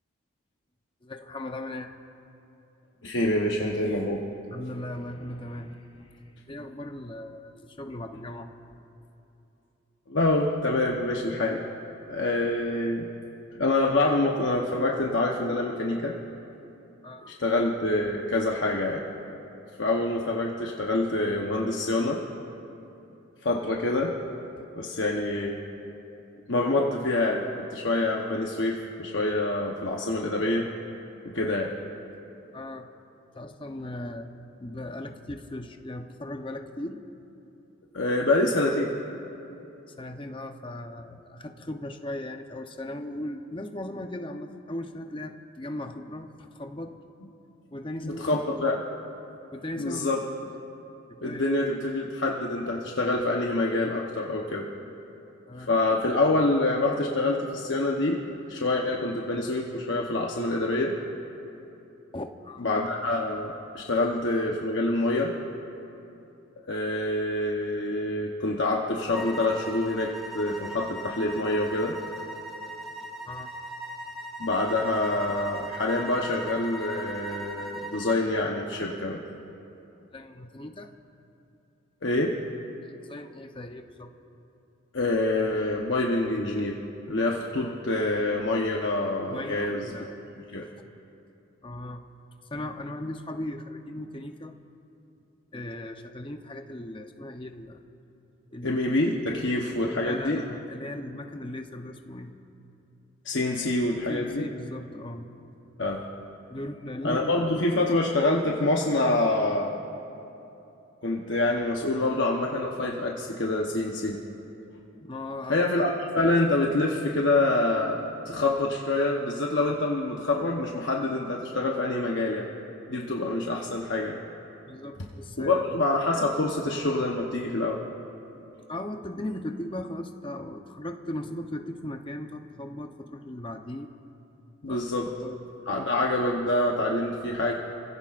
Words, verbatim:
ازيك يا محمد عامل ايه؟ بخير يا باشا، انت ايه الاخبار؟ الحمد لله والله كله تمام. ايه اخبار ال- الشغل بعد الجامعة؟ والله هو تمام ماشي الحال. آه، انا بعد ما انا اتخرجت انت عارف ان انا ميكانيكا. اه. اشتغلت آه، كذا حاجه يعني. في اول ما اتخرجت اشتغلت مهندس صيانه فتره كده، بس يعني مرمطت فيها يعني، كنت شويه في بني سويف وشويه في العاصمه الاداريه وكده يعني. اه. انت اصلا آه، بقالك كتير في الش... يعني بتتخرج بقالك كتير. آه، بقالي سنتين. سنتين اه فاخدت خبرة شوية يعني في اول سنة، والناس معظمها كده عامة اول سنة تلاقيها تجمع خبرة تخبط، وتاني سنة بتخبط بقى. وتاني سنة بالظبط. تبتدي الدنيا تبتدي تحدد انت هتشتغل في انهي مجال اكتر او كده. تمام. ففي الأول رحت اشتغلت في الصيانة دي شوية، كنت في بني سويف وشوية في العاصمة الإدارية. بعدها اشتغلت في مجال المية. اه، كنت قعدت في شرم ثلاث شهور هناك في محطة تحلية مية وكده. اه. بعدها حاليا بقى شغال اه، ديزاين يعني في شركة بقى. ديزاين ميكانيكا. ايه؟ ديزاين ايه زي ايه بالظبط؟ اه، بايبنج انجينير اللي هي خطوط اه، مية، مية. جاز كده. اه. بس انا انا عندي صحابي خريجين ميكانيكا، آه، شغالين في حاجات اللي اسمها ايه ال- ام اي بي تكييف والحاجات لا دي. لا اللي هي المكن الليزر ده اسمه ايه؟ سي ان سي سي والحاجات ان سي دي. بالظبط اه. اه. دول ليهم انا برضو في فتره اشتغلت في مصنع، كنت يعني مسؤول برضو عن مكنه خمسة اكس كده سي ان سي. ما هي في الاول فعلا انت بتلف كده، تخبط شويه، بالذات لو انت متخرج مش محدد انت هتشتغل في انهي مجال يعني. دي بتبقى مش احسن حاجه. بالظبط بس وبرضه اه. بتبقى على حسب فرصه الشغل لما بتيجي في الاول. هو انت الدنيا بتوديك بقى خلاص، انت اتخرجت نصيبك توديك في مكان تقعد تخبط فتروح للي بعديه، تقعد بالظبط. تخبط. ده عجبك، ده اتعلمت فيه حاجه.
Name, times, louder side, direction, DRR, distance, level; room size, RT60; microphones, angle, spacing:
voice 1, 1.0-2.0 4.5-8.5 17.0-17.3 32.5-32.9 33.3-34.3 34.6-37.0 40.0-46.9 47.7-48.6 49.5-50.2 51.2-51.4 55.5-55.7 62.1-62.6 73.2-73.5 80.1-80.9 82.8-84.1 89.3-90.2 90.8-90.9 91.6-92.0 92.5-94.5 95.5-97.8 98.5-98.8 100.0-102.3 104.1-105.3 106.5-107.4 115.0-115.6 124.7-125.8 128.7-133.9 134.7-134.8 135.2-135.4, left 1 dB, 25° left, 5 dB, 0.7 m, -38 dB
voice 2, 3.0-4.2 10.1-11.6 12.1-13.1 13.5-16.2 17.3-19.0 19.8-22.2 23.4-24.2 24.7-25.6 26.5-30.7 31.2-31.7 37.9-39.0 48.0-48.8 49.8-50.5 51.2-54.7 55.6-58.2 58.5-61.0 62.6-65.4 66.7-72.0 74.4-79.2 82.0-82.4 84.9-86.8 87.1-89.9 90.5-90.7 98.6-100.4 103.2-104.5 105.8-106.0 107.0-109.7 111.0-114.2 115.5-122.5 122.9-124.2 125.4-127.8 134.6-135.1 135.7-137.5, left 2 dB, 55° left, -1 dB, 0.9 m, -26 dB
sound 1, 69.1-78.3, right 1 dB, ahead, 1.0 m, -39 dB
28.5 x 16.5 x 2.5 m, 2.9 s
head